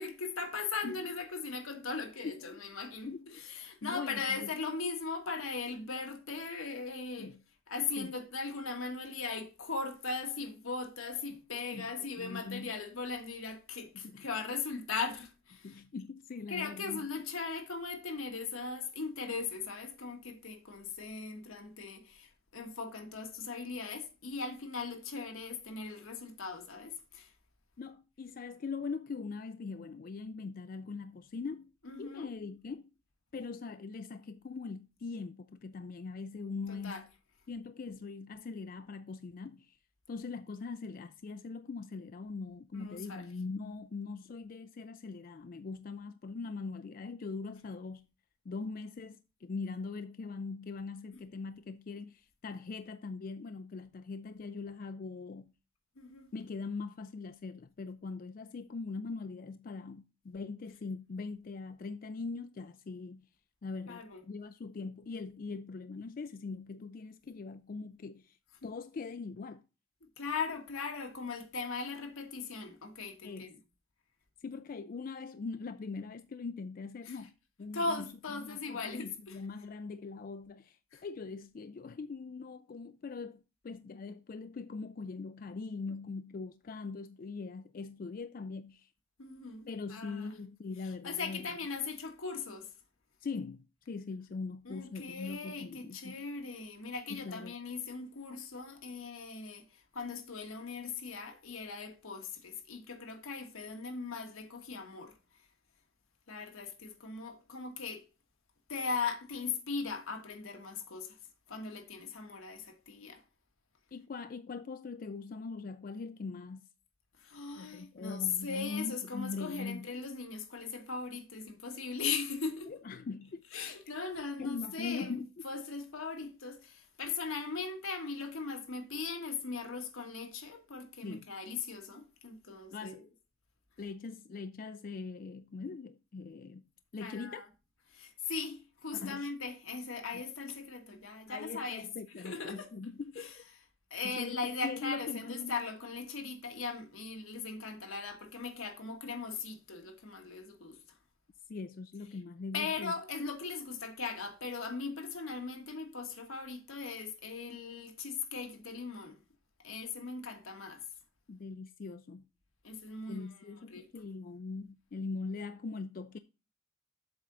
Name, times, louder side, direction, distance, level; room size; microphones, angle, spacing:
voice 1, 0.0-3.1 3.5-7.4 7.7-15.8 16.5-22.3 22.5-27.3 31.8-32.3 36.7-37.0 42.7-43.2 56.0-56.3 63.9-64.2 70.2-73.5 77.1-77.2 77.7-79.4 89.2-90.3 91.0-92.7 94.7-99.6 99.9-105.1 106.3-108.0 108.7-111.1 111.5-113.2 117.2-122.7 123.5-133.0 137.0-137.4 137.9-141.8 142.2-142.7 143.9-150.8 152.5-159.2 159.6-160.8 162.6-163.3 163.7-163.8, left 4 dB, 85° left, 1.4 m, -39 dB
voice 2, 2.2-2.6 3.0-3.3 3.8-4.5 7.2-7.4 8.0-8.1 11.7-12.7 13.9-14.3 15.6-17.1 27.8-31.7 32.0-32.9 33.3-37.1 37.5-39.8 40.1-48.0 48.5-55.5 56.3-63.2 63.6-68.4 68.6-69.6 73.2-73.5 74.4-77.3 77.6-88.9 89.7-91.6 93.2-96.2 97.1-97.6 113.9-116.6 117.6-119.9 122.7-123.4 124.4-125.3 131.0-131.3 132.7-133.0 133.8-136.6 136.9-137.4 138.9-139.3 140.1-140.2 141.3-143.4 144.0-145.5 151.5-152.9 161.3-162.2 163.1-166.2, left 4 dB, 40° left, 0.3 m, -41 dB
7.8 x 3.7 x 6.7 m
head